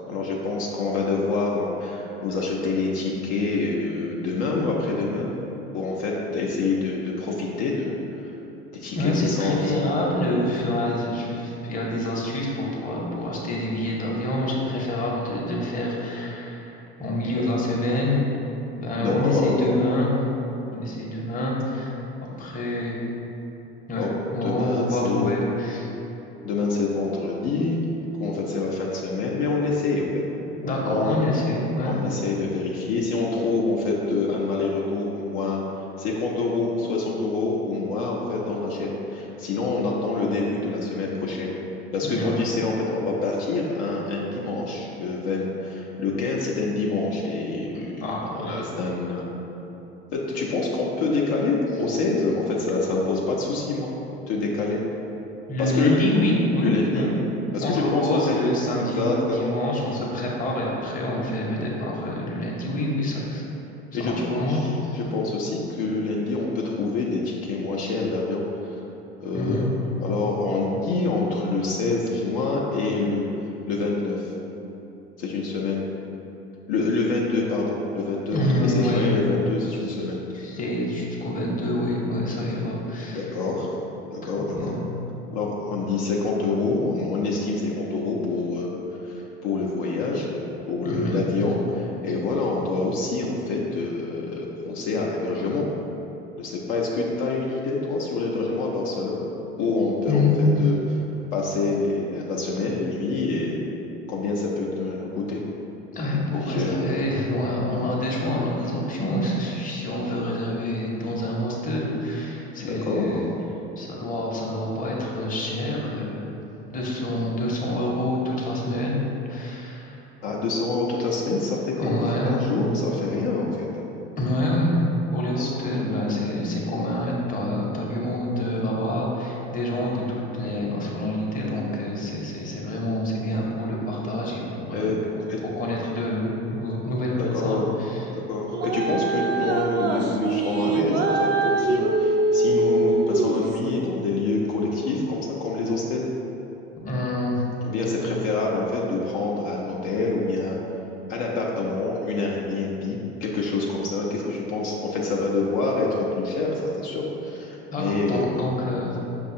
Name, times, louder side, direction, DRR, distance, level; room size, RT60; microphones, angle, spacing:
voice 1, 0.1-5.3 5.7-7.9 8.2-8.3 8.7-9.8 18.9-19.6 24.0-24.1 24.4-25.3 26.4-27.8 28.1-30.2 30.8-31.2 31.8-35.6 36.0-41.6 41.9-48.0 48.4-49.3 50.1-53.9 54.3-54.8 55.6-56.0 56.6-57.1 57.5-58.4 58.7-59.5 63.9-68.8 69.2-69.7 70.0-73.3 73.7-74.3 75.2-75.8 76.7-80.2 83.1-83.8 84.1-84.7 85.3-88.7 89.0-90.4 90.7-95.7 96.4-99.2 99.6-100.8 101.3-103.6 104.1-105.4 106.3-106.7 112.6-113.2 120.2-123.7 125.4-125.5 134.7-135.0 135.3-135.4 137.3-137.7 138.1-146.0 147.6-150.6 151.1-158.4, left 3 dB, 65° left, -2 dB, 0.6 m, -26 dB
voice 2, 8.9-18.2 18.7-20.2 20.7-21.9 22.2-23.0 23.9-24.1 24.3-25.9 30.6-32.0 42.0-42.4 47.7-48.7 55.5-57.2 57.6-59.0 59.3-63.4 63.9-65.0 69.3-69.7 78.3-79.1 80.3-83.3 84.2-84.9 90.8-91.2 100.1-100.6 105.9-113.3 113.8-116.3 116.7-119.0 119.3-120.0 121.8-122.4 124.2-124.9 125.1-138.1 146.8-147.4 157.7-159.0, left 1 dB, 25° left, -3 dB, 0.8 m, -26 dB
sound 1, 138.5-143.6, right 2 dB, 35° right, 0.4 m, -23 dB
5.4 x 2.3 x 2.6 m, 3.0 s
hypercardioid pair, 75°, 33 cm